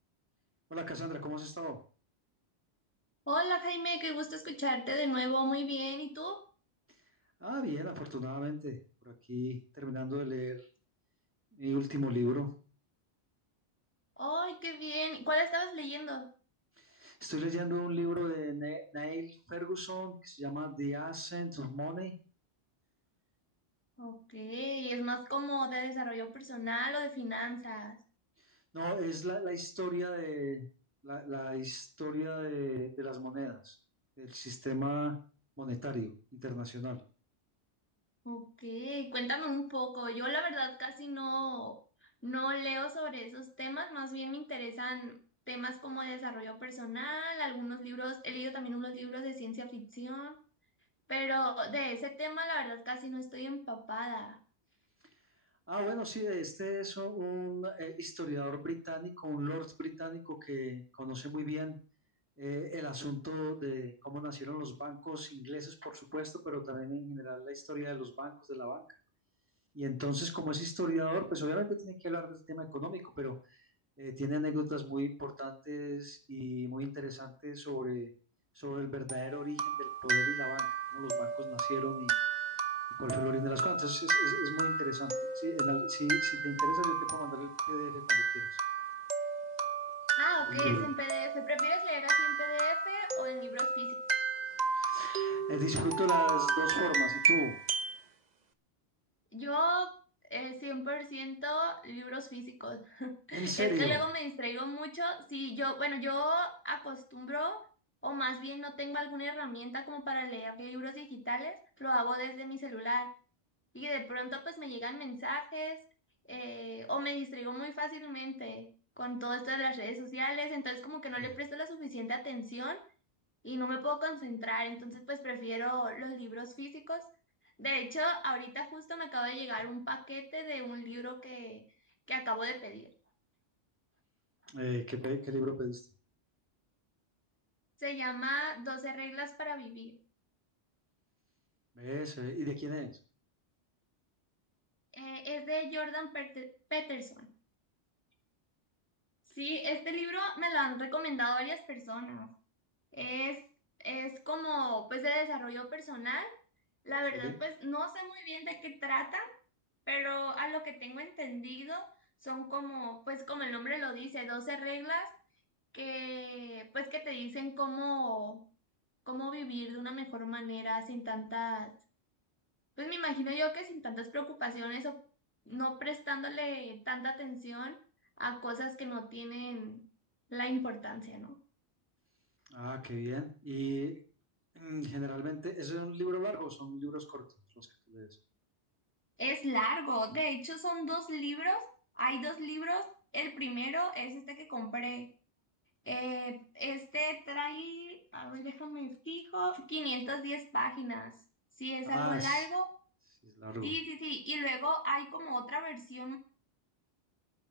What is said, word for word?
Hola Cassandra, ¿cómo has estado? Hola Jaime, qué gusto escucharte de nuevo. Muy bien, ¿y tú? Ah, bien, afortunadamente, por aquí terminando de leer mi último libro. ¡Ay, qué bien! ¿Cuál estabas leyendo? Estoy leyendo un libro de Ne- Neil Ferguson que se llama The Ascent of Money. Ok, ¿es más como de desarrollo personal o de finanzas? No, es la, la historia de la, la historia de, de las monedas, del sistema monetario internacional. Ok, cuéntame un poco. Yo la verdad casi no, no leo sobre esos temas, más bien me interesan temas como de desarrollo personal, algunos libros, he leído también unos libros de ciencia ficción, pero de ese tema la verdad casi no estoy empapada. Ah, bueno, sí, este es un eh, historiador británico, un lord británico que conoce muy bien eh, el asunto de cómo nacieron los bancos ingleses, por supuesto, pero también en general la historia de los bancos, de la banca. Y entonces, como es historiador, pues obviamente tiene que hablar del tema económico, pero eh, tiene anécdotas muy importantes y muy interesantes sobre, sobre el verdadero origen del poder y la banca, cómo los bancos nacieron y y cuál fue el origen de las cosas. Entonces es, es, es muy interesante. Si, en al- si, si te interesa, yo te puedo mandar el P D F cuando quieras, Ah, ok, del es en libro. P D F. ¿Prefieres leer así en P D F o en libros físicos? Eh, disfruto las dos formas. ¿Y tú? Yo, eh, cien por ciento libros físicos. ¿En Es que luego serio? me distraigo mucho. Sí, yo, bueno, yo acostumbro, o más bien no tengo alguna herramienta como para leer libros digitales, lo hago desde mi celular. Y de pronto pues me llegan mensajes eh, o me distraigo muy fácilmente con todo esto de las redes sociales, entonces como que no le presto la suficiente atención y no me puedo concentrar, entonces pues prefiero los libros físicos. De hecho, ahorita justo me acaba de llegar un paquete de un libro que, que acabo de pedir. Eh, ¿qué, pe- qué libro pediste? Se llama Doce reglas para vivir. Ese, ¿y de quién es? Eh, es de Jordan Perte- Peterson. Sí, este libro me lo han recomendado varias personas. Es, es como pues de desarrollo personal. La verdad, Sí. pues no sé muy bien de qué trata, pero a lo que tengo entendido son como, pues como el nombre lo dice, doce reglas que pues que te dicen cómo, cómo vivir de una mejor manera sin tantas, pues me imagino yo que sin tantas preocupaciones o no prestándole tanta atención a cosas que no tienen la importancia, ¿no? Ah, qué bien. Y mm, generalmente, ¿es un libro largo o son libros cortos los que tú lees? Es largo, de hecho son dos libros, hay dos libros, el primero es este que compré. Eh, este trae, a ver, déjame fijo, quinientas diez páginas. Sí, es algo Ah, es, largo. sí, es largo. Sí, sí, sí. Y luego hay como otra versión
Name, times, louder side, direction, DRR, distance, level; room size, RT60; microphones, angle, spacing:
voice 1, 0.7-1.8 7.4-8.8 9.0-10.6 11.5-12.5 17.0-22.1 28.7-30.7 31.0-33.8 34.2-35.2 35.6-36.1 36.4-37.0 55.7-61.8 62.4-68.8 69.7-73.3 74.0-78.1 78.6-80.7 80.9-82.1 83.0-88.5 90.5-90.9 94.7-97.5 103.3-104.0 121.2-121.3 134.5-135.8 141.8-142.9 157.1-157.3 182.5-184.0 184.5-187.2 187.6-188.1 201.9-202.5 203.2-203.7, equal, 10° right, 3 dB, 2.5 m, -37 dB
voice 2, 3.3-6.4 14.2-16.3 24.0-28.0 38.2-41.7 42.2-45.1 45.5-50.3 51.1-54.4 90.2-93.9 99.3-99.9 100.3-107.6 108.0-113.1 113.7-115.8 116.3-118.7 119.0-122.8 123.4-127.0 127.6-131.6 132.1-132.9 137.8-139.9 144.9-147.3 149.4-152.3 152.9-153.4 153.8-156.3 156.8-159.3 159.9-161.9 162.2-165.1 165.7-168.4 169.1-171.7 172.8-175.0 175.5-177.7 178.2-179.8 180.3-181.3 189.2-191.6 192.0-192.9 193.1-195.1 195.9-201.1 201.6-202.7 203.6-206.2, equal, 10° left, 2 dB, 2.6 m, -36 dB
sound 1, 79.1-98.0, right 5 dB, 40° right, 1.1 m, -33 dB
12.5 x 9.0 x 7.2 m, 0.38 s
omnidirectional pair, 1.1 m